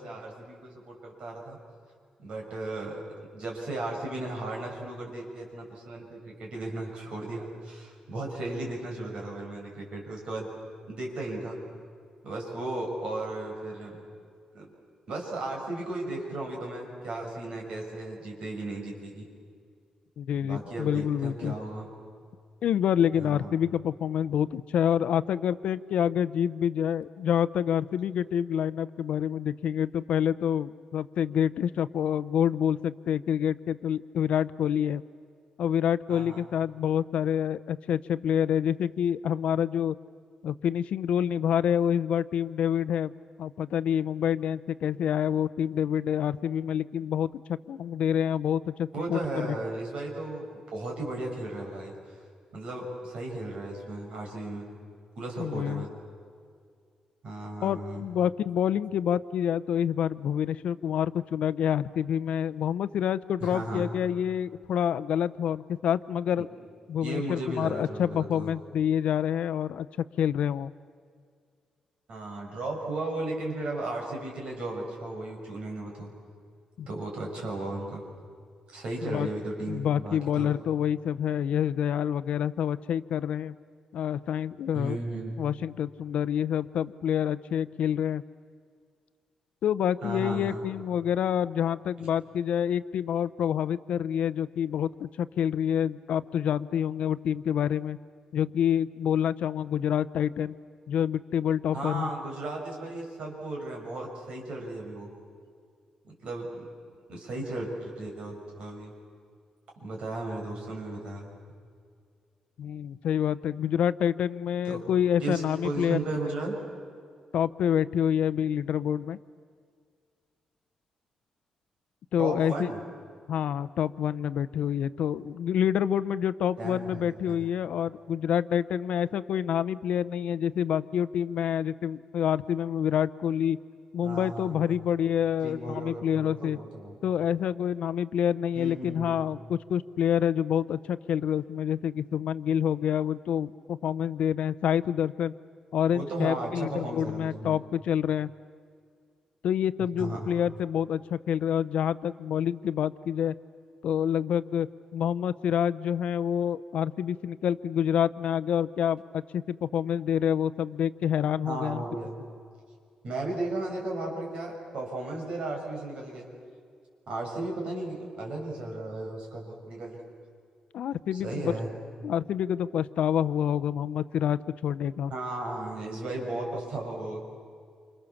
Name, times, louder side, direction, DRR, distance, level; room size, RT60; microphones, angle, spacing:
voice 1, 0.0-1.6 2.2-3.0 3.3-10.5 10.9-11.6 12.2-13.9 14.5-14.6 15.1-19.2 20.4-21.9 23.2-23.6 36.1-36.4 48.9-51.9 52.5-54.6 55.2-55.9 57.2-58.0 63.4-63.9 67.0-68.5 72.1-76.1 76.9-78.0 78.7-80.5 84.7-85.3 90.0-90.6 92.0-92.1 101.7-105.1 106.2-106.6 107.1-108.9 109.8-111.2 114.6-114.8 115.2-116.5 122.2-122.8 126.6-127.5 134.0-134.8 135.4-137.0 138.5-139.2 145.9-147.6 150.0-150.3 161.5-162.1 163.0-166.2 167.1-170.0 171.2-171.7 175.1-177.2, right 2 dB, 55° right, 0 dB, 6.4 m, -35 dB
voice 2, 20.2-21.5 22.6-35.0 35.6-40.0 40.4-43.1 43.4-49.6 55.4-55.8 57.6-66.5 66.9-69.9 70.2-70.7 76.8-76.9 79.0-79.3 79.7-83.5 83.9-85.0 85.4-88.2 89.6-98.0 98.3-100.5 100.9-102.1 112.6-116.2 117.3-119.2 122.1-122.7 123.3-133.6 133.9-136.6 137.0-145.3 145.7-148.3 149.4-153.3 153.8-161.8 170.7-171.6 172.0-175.1, left 9 dB, 70° left, 14 dB, 0.6 m, -27 dB
28.5 x 27.5 x 7.2 m, 2.1 s
wide cardioid pair, 175°, 2 cm